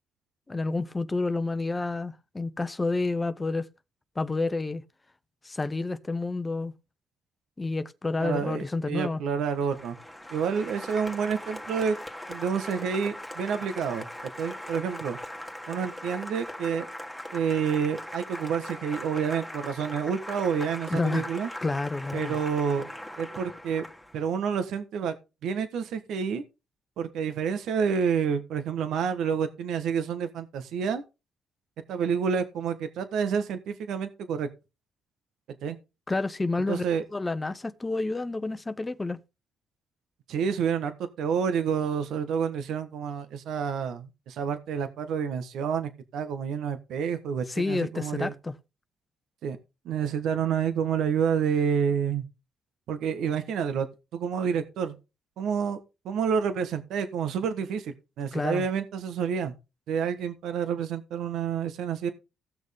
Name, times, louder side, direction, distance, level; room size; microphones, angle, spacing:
voice 1, 0.5-3.7 4.2-4.8 5.4-6.7 7.6-9.2 20.9-21.3 21.6-22.4 36.1-36.8 37.1-39.2 47.5-48.5 58.3-58.6, left 3 dB, 20° left, 0.8 m, -29 dB
voice 2, 8.2-10.0 10.3-12.0 12.3-15.2 15.7-16.9 17.3-21.5 22.1-22.9 23.2-23.8 24.1-25.1 25.4-26.4 27.0-31.0 31.9-34.5 35.6-35.8 36.7-37.0 40.3-48.3 49.4-49.6 49.8-52.2 52.9-53.9 54.1-55.0 55.4-55.8 56.0-59.5 59.9-62.1, right 7 dB, 80° right, 1.3 m, -29 dB
Applause, 9.5-24.3, left 1 dB, 5° left, 1.8 m, -40 dB
17.0 x 6.3 x 3.5 m
cardioid pair, 90°, 0 cm